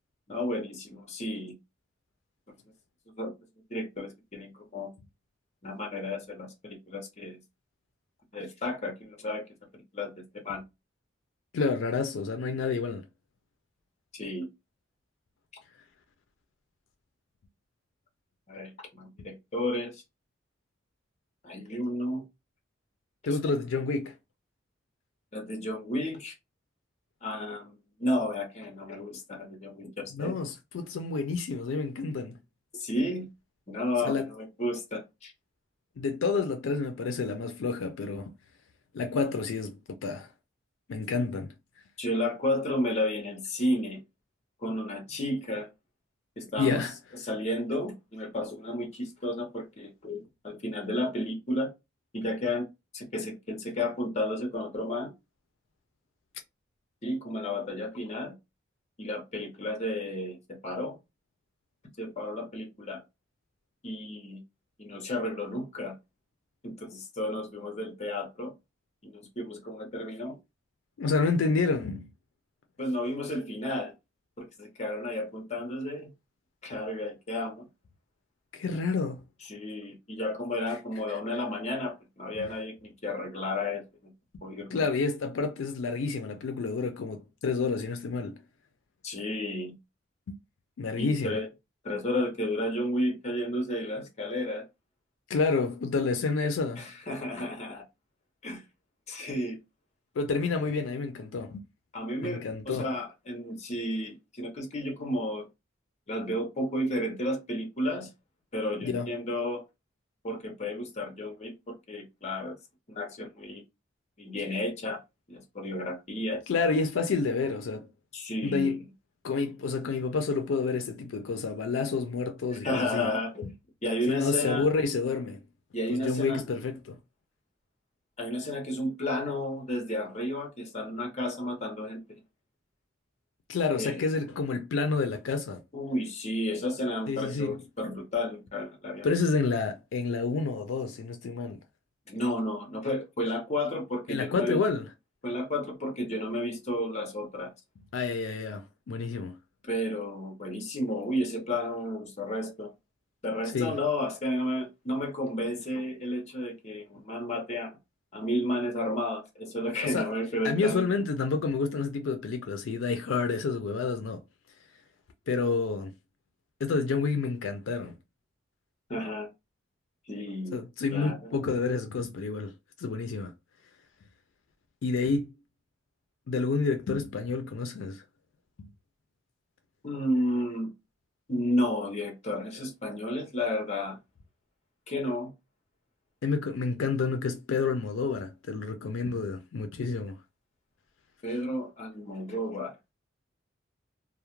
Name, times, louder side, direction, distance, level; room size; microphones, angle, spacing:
voice 1, 0.3-1.5 3.2-3.3 3.7-4.9 5.6-7.4 8.3-9.4 9.7-10.6 14.1-14.5 18.5-20.0 21.4-22.2 25.3-26.3 27.2-30.3 32.7-33.2 33.7-35.3 42.0-44.0 44.6-45.7 46.4-46.8 47.2-51.7 52.1-52.6 52.9-55.1 57.0-58.3 59.0-60.4 60.6-61.0 62.0-63.0 63.8-64.4 64.8-65.9 66.6-68.5 69.0-70.4 72.8-73.9 74.4-76.1 76.6-77.7 79.4-84.1 84.4-84.8 89.0-89.7 91.0-91.5 91.8-94.6 96.8-97.8 98.4-98.6 99.1-99.6 101.9-105.5 106.1-108.1 108.5-109.6 110.2-112.6 112.9-113.6 114.2-115.0 115.3-116.4 118.1-118.8 122.6-123.5 123.8-124.7 125.7-126.4 128.2-132.0 133.8-134.0 135.7-139.1 142.1-144.6 145.2-147.5 149.7-152.7 153.2-157.7 158.1-160.9 168.9-169.3 170.1-170.6 170.9-171.3 179.8-180.7 181.3-184.0 184.9-185.3 191.2-192.7, left 1 dB, 35° left, 0.8 m, -32 dB
voice 2, 11.5-13.0 23.3-24.1 30.1-32.4 34.1-34.3 36.0-38.3 38.9-40.3 40.9-41.5 46.6-46.9 71.0-72.1 78.5-79.2 82.4-82.5 84.7-88.4 90.3-90.4 90.8-91.3 95.3-96.9 100.2-101.6 102.2-102.9 108.8-109.1 116.5-117.9 118.4-118.8 119.2-123.1 123.4-123.5 124.1-125.4 125.9-127.0 133.5-135.6 137.1-137.6 139.0-141.6 144.1-144.9 147.9-149.3 153.5-153.8 159.8-160.1 160.4-164.2 165.3-165.9 166.6-168.0 170.5-172.5 172.8-173.3 174.8-175.3 176.3-178.0 178.6-178.7 186.2-190.2, left 4 dB, 80° left, 0.4 m, -29 dB
2.2 x 2.1 x 2.9 m
head